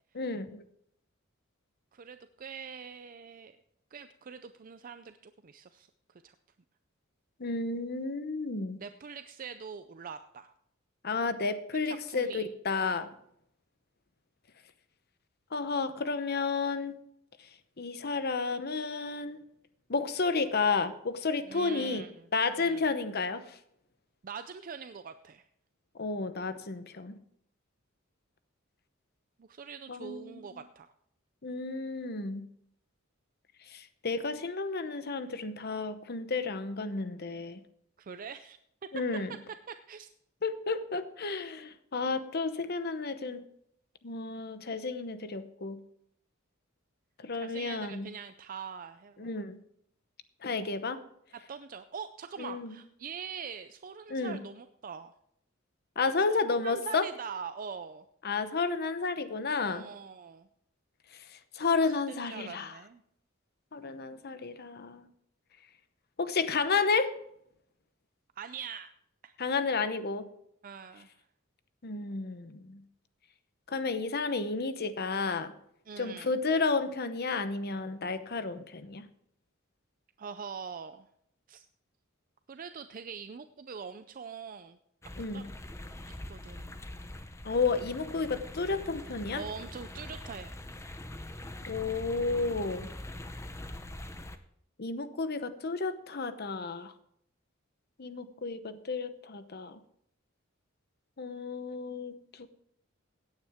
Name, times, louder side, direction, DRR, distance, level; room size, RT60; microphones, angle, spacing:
voice 1, 0.1-0.6 7.4-8.8 11.0-13.1 15.5-16.9 17.8-19.4 19.9-22.1 22.3-23.6 26.0-27.2 29.9-30.6 31.4-32.5 33.7-37.6 38.9-39.3 40.4-43.4 44.0-45.8 47.2-48.1 49.2-49.6 50.4-51.0 52.4-52.8 54.1-54.4 56.0-57.1 58.2-59.9 61.5-62.7 63.7-65.1 66.2-67.1 69.4-70.3 71.8-72.8 73.7-75.5 76.0-79.1 85.2-85.5 87.4-89.4 91.7-92.9 94.8-96.9 98.0-99.8 101.2-102.5, left 4 dB, 50° left, 11 dB, 0.9 m, -32 dB
voice 2, 1.9-3.5 3.9-5.9 6.2-6.3 8.8-10.5 11.9-12.5 12.8-13.0 21.5-22.3 22.6-22.9 24.2-25.5 29.4-30.9 38.0-38.6 39.7-40.1 47.3-49.4 51.3-55.1 56.3-58.0 59.6-60.5 61.8-63.0 68.4-68.9 69.2-69.3 70.6-71.2 75.9-76.3 80.2-81.1 81.5-81.7 82.5-84.8 85.3-85.4 86.1-86.8 89.4-90.6, right 6 dB, 45° right, 10 dB, 0.5 m, -43 dB
sound 1, 85.0-94.4, left 1 dB, 15° left, 0.7 m, -43 dB
16.5 x 9.1 x 3.6 m, 0.72 s
head